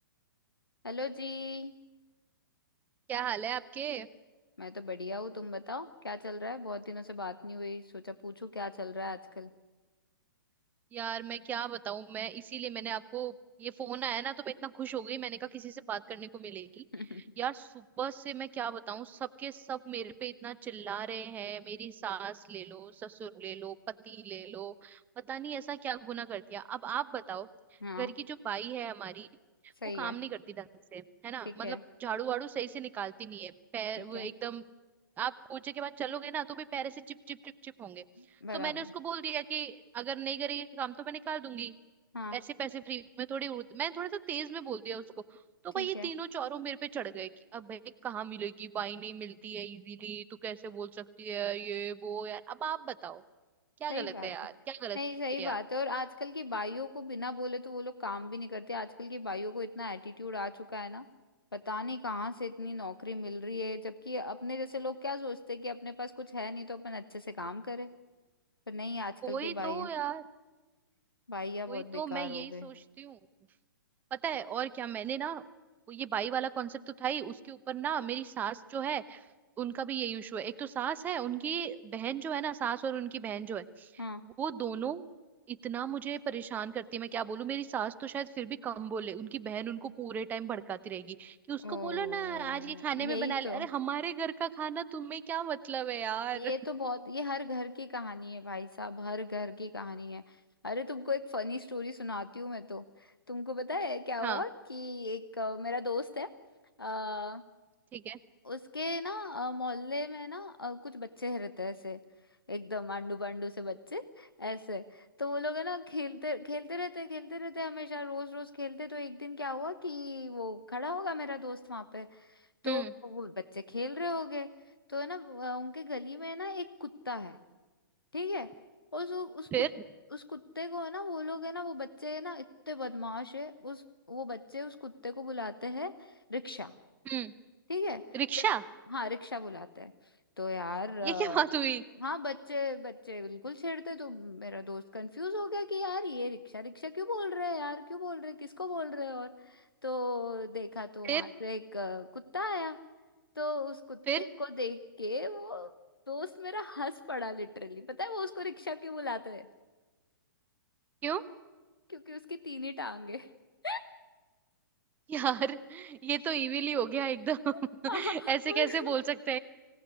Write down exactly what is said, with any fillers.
Hello जी। क्या हाल है आपके। मैं तो बढ़िया हूँ, तुम बताओ क्या चल रहा है? बहुत दिनों से बात नहीं हुई, सोचा पूछूं क्या चल रहा है आजकल। यार मैं क्या बताऊं, मैं इसीलिए मैंने आपको ये फोन आया ना तो मैं इतना खुश हो गई, मैंने कहा किसी से बात करने को मिलेगी। यार सुबह से मैं क्या बताऊं, सबके सब मेरे पे इतना चिल्ला रहे हैं, मेरी सास ले लो, ससुर ले लो, पति ले लो। पता नहीं ऐसा क्या गुनाह कर दिया। अब आप बताओ, घर की हाँ। जो बाई है हमारी, वो सही काम है। नहीं करती ढंग से, है ना। ठीक है। मतलब झाड़ू वाड़ू सही से निकालती नहीं है, पैर ठीक वो है। एकदम, आप पोछे के बाद चलोगे ना तो भी पैर ऐसे चिप चिप चिप चिप होंगे। तो मैंने बराबर। उसको बोल दिया कि अगर नहीं करेगी काम तो मैं निकाल दूंगी। हाँ। ऐसे पैसे फ्री में थोड़ी उड़- मैं थोड़ा सा तेज में बोल दिया उसको। तो भाई ठीक ये है। तीनों चारों मेरे पे चढ़ गए कि अब भाई कहाँ मिलेगी, बाई नहीं मिलती है इजीली, तू कैसे बोल सकती है ये वो। यार अब आप बताओ, क्या सही गलत है बात है। यार, क्या गलत नहीं, सही किया। बात है। और आजकल की बाइयों को बिना बोले तो वो लोग काम भी नहीं करते। आजकल की बाइयों को इतना एटीट्यूड आ चुका है ना, पता नहीं कहाँ से इतनी नौकरी मिल रही है। जबकि अपने जैसे लोग क्या सोचते हैं कि अपने पास कुछ है नहीं तो अपन अच्छे से काम करें। पर नहीं, आजकल की वही तो बाइयाँ यार, बाइयाँ वही बहुत तो मैं बेकार हो यही गए। सोचती हूँ। पता है और क्या, मैंने ना वो ये बाई वाला कॉन्सेप्ट तो था ही, उसके ऊपर ना मेरी सास जो है उनका भी यही इशू है। एक तो सास है, उनकी बहन जो है ना, सास और उनकी बहन जो है, हाँ। वो दोनों इतना मुझे परेशान करती है। मैं क्या बोलूं, मेरी सास तो शायद फिर भी कम बोले, उनकी बहन उनको पूरे टाइम भड़काती रहेगी कि उसको बोलो ना आज ये ओ, खाने में यही बना ले। तो। अरे हमारे घर का खाना तुम्हें क्या मतलब है यार। ये तो बहुत, ये हर घर की कहानी है भाई साहब, हर घर की कहानी है। अरे तुमको एक फनी स्टोरी सुनाती हूँ मैं तो। तुमको पता है क्या हुआ हाँ कि एक अ, मेरा दोस्त है। आ, ठीक है। उसके ना अ, मोहल्ले में ना अ, कुछ बच्चे रहते हैं ऐसे, एकदम आंडू पांडू से बच्चे ऐसे। तो वो लोग है ना खेलते खेलते रहते खेलते रहते हमेशा रोज रोज खेलते। तो एक दिन क्या हुआ कि वो खड़ा होगा मेरा दोस्त वहां पे। तो हम्म। वो बच्चे खेल रहे हो गए। तो है ना अ, उनके गली में ना एक कुत्ता है। ठीक है। उस उस कुत, फिर उस कुत्ते को है ना, वो लोग है ना, वो बच्चे है ना इतने बदमाश है। उस वो बच्चे उस कुत्ते को बुलाते हैं रिक्शा। हम्म। ठीक है। तो रिक्शा? हाँ, रिक्शा बुलाते हैं। तो यार ये क्या बात अ, हुई। हाँ, बच्चे बच्चे बिल्कुल छेड़ते। तो मेरा दोस्त कंफ्यूज हो गया कि यार ये रिक्शा रिक्शा क्यों बोल रहे हैं, यार क्यों बोल रहे हैं, किसको बोल रहे हैं। और तो देखा तो फिर वहां से एक अ, कुत्ता आया। तो उस कुत्ते फिर को देख के वो दोस्त मेरा हंस पड़ा लिटरली। पता है वो उसको रिक्शा क्यों बुलाते हैं? क्यों। क्योंकि उसकी तीन ही टांग है। यार ये तो इविल ही हो गया एकदम। ऐसे कैसे बोल सकते हैं।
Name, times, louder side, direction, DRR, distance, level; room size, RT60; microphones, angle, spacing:
voice 1, 0.8-1.7 4.6-9.5 16.9-17.2 27.8-28.1 29.8-30.2 31.4-31.8 34.0-34.3 38.2-38.9 42.1-42.4 45.7-46.1 53.9-54.3 54.9-61.1 61.5-67.9 68.7-69.9 71.3-72.7 84.0-84.2 91.6-93.7 96.3-106.3 106.8-107.4 108.4-112.0 112.5-124.5 124.9-127.4 128.1-128.5 128.9-129.7 130.1-136.7 137.7-138.0 138.9-139.9 140.4-141.4 142.0-152.8 153.3-155.7 156.1-159.5 161.9-163.3 163.6-163.8 167.9-168.9, left 3 dB, 80° left, 11 dB, 1.0 m, -37 dB
voice 2, 3.1-4.1 10.9-16.8 17.4-27.5 28.0-29.3 30.0-34.6 35.2-38.0 38.5-41.7 42.3-45.0 45.6-53.2 53.8-55.0 55.4-55.6 69.2-70.2 71.7-73.2 74.1-75.4 75.9-79.2 79.6-83.9 84.2-85.1 85.5-96.5 104.2-104.4 107.9-108.2 122.6-122.9 129.5-129.7 137.1-137.3 138.1-138.6 141.0-141.8 151.0-151.3 154.1-154.2 161.0-161.2 165.1-167.6 167.9-169.4, right 8 dB, 15° right, 11 dB, 0.9 m, -36 dB
25.0 x 17.0 x 9.7 m, 1.3 s
figure-of-eight pair, 120°, 12 cm